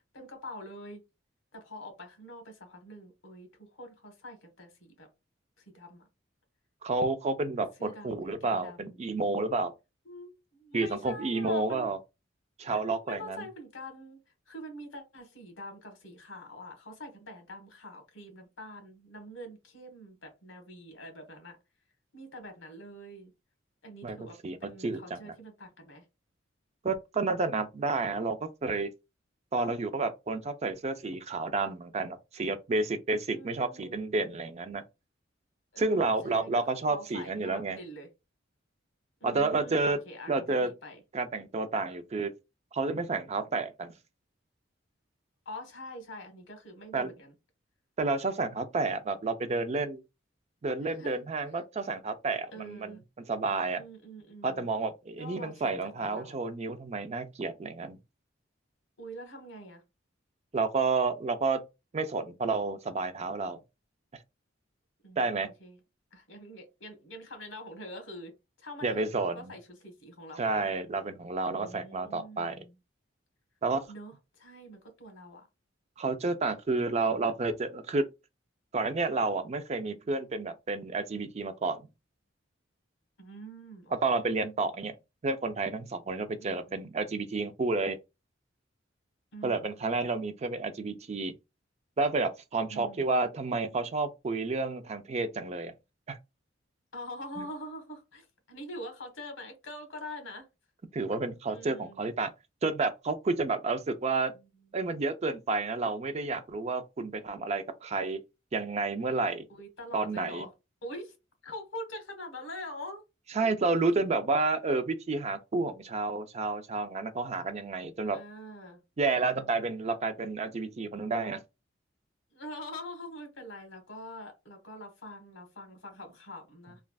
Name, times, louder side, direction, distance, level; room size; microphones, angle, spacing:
voice 1, 0.1-1.0 1.5-5.1 5.6-6.1 7.8-9.0 10.0-11.9 12.6-14.2 14.5-21.6 22.1-23.3 23.8-26.0 29.5-29.8 33.3-34.1 35.7-38.1 39.2-41.0 45.4-47.3 50.9-51.2 52.5-53.0 53.8-54.7 55.2-56.4 59.0-59.8 65.0-65.8 66.1-68.3 68.6-70.7 71.6-72.8 73.9-75.5 83.2-84.2 86.4-86.8 89.3-89.7 92.7-93.0 96.9-100.5 101.5-102.0 104.3-104.8 109.5-110.5 110.8-111.2 111.4-113.0 113.4-113.8 118.1-118.8 122.3-126.8, equal, 75° left, 1.3 m, -45 dB
voice 2, 6.8-7.7 8.0-9.7 10.7-12.0 12.6-13.4 24.0-24.2 24.4-24.6 24.8-25.2 26.8-28.4 28.6-28.9 29.5-34.8 35.8-37.8 39.2-40.0 40.3-40.7 41.1-42.3 42.7-43.9 46.9-47.1 48.0-50.0 50.6-53.0 53.3-53.8 54.4-58.0 60.5-61.6 61.9-63.6 65.2-65.5 68.8-69.5 70.4-72.5 73.6-73.8 76.0-78.1 78.7-81.8 84.0-85.0 85.2-88.0 89.4-91.3 92.0-95.7 96.1-96.2 97.4-97.5 100.9-102.3 102.6-104.3 104.7-108.2 108.5-109.4 109.9-110.4 113.3-118.2 119.0-121.4, right 3 dB, 35° right, 0.4 m, -30 dB
3.3 x 2.4 x 2.3 m
head